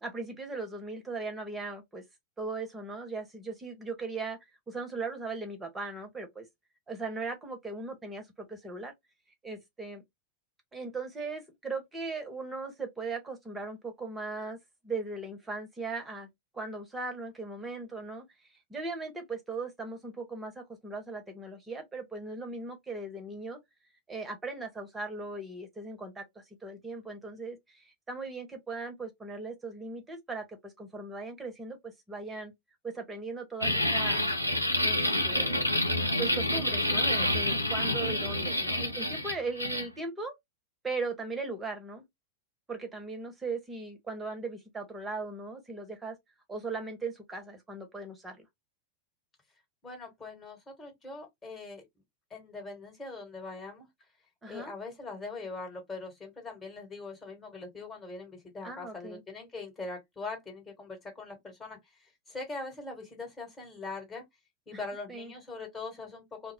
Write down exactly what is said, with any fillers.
a principios de los dos mil todavía no había, pues, todo eso, ¿no? Ya sí yo sí yo quería usar un celular, usaba el de mi papá, ¿no? Pero, pues, o sea, no era como que uno tenía su propio celular. Este, entonces, creo que uno se puede acostumbrar un poco más desde la infancia a cuándo usarlo, en qué momento, ¿no? Y obviamente, pues, todos estamos un poco más acostumbrados a la tecnología, pero, pues, no es lo mismo que desde niño, eh, aprendas a usarlo y estés en contacto así todo el tiempo. Entonces, está muy bien que puedan, pues, ponerle estos límites para que, pues, conforme vayan creciendo, pues, vayan, pues, aprendiendo todas estas, este, pues, costumbres, ¿no? De de cuándo y dónde, ¿no? El el tiempo el tiempo, pero también el lugar, ¿no? Porque también no sé si cuando van de visita a otro lado, ¿no? Si los dejas o solamente en su casa es cuando pueden usarlo. Bueno, pues nosotros, yo, eh, en dependencia de donde vayamos, eh, a Ajá. veces las dejo llevarlo, pero siempre también les digo eso mismo que les digo cuando vienen visitas a Ah, casa. Digo, okey. tienen que interactuar, tienen que conversar con las personas. Sé que a veces las visitas se hacen largas y para los Sí. niños, sobre todo, se hace un poco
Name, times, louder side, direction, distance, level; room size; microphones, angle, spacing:
voice 1, 0.0-2.0 2.4-4.4 4.7-6.5 6.9-8.9 9.4-10.0 10.7-14.6 14.8-16.3 16.5-18.3 18.7-23.6 24.1-32.5 32.8-34.3 34.8-35.7 36.2-40.3 40.8-42.0 42.7-46.2 46.5-48.4 54.4-54.7 58.6-59.2 64.7-64.8 65.1-65.3, right 3 dB, 10° right, 0.9 m, -38 dB
sound 1, 33.6-39.9, left 1 dB, 85° left, 0.4 m, -28 dB
voice 2, 49.8-51.8 52.3-53.9 54.5-64.2 64.7-66.5, left 3 dB, 20° left, 1.3 m, -42 dB
2.2 x 2.0 x 3.3 m
figure-of-eight pair, 90°, 0 cm